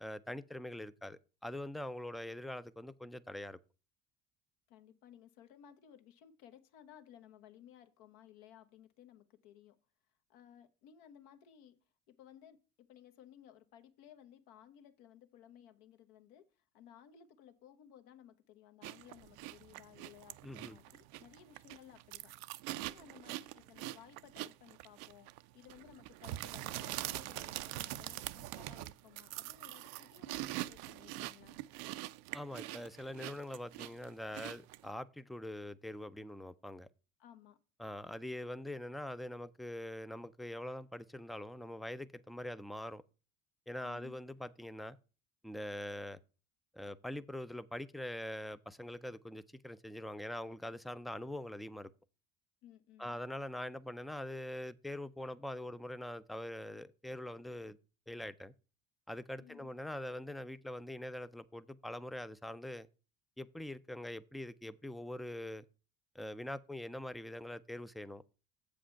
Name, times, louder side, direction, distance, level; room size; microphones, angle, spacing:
voice 1, 0.0-3.6 20.4-20.8 32.3-36.9 37.8-43.0 43.7-45.0 45.4-46.2 46.7-51.9 53.0-57.8 58.1-58.5 59.1-62.9 63.4-65.6 66.1-68.2, left 1 dB, ahead, 0.3 m, -43 dB
voice 2, 4.7-9.8 10.3-11.8 12.1-16.5 16.7-22.3 22.7-25.3 25.5-31.6 37.2-37.6 43.8-44.2 52.6-53.2 59.4-59.7, left 10 dB, 75° left, 1.1 m, -58 dB
sound 1, 18.8-34.9, right 17 dB, 75° right, 0.5 m, -44 dB
7.8 x 5.2 x 5.7 m
hypercardioid pair, 70°, 38 cm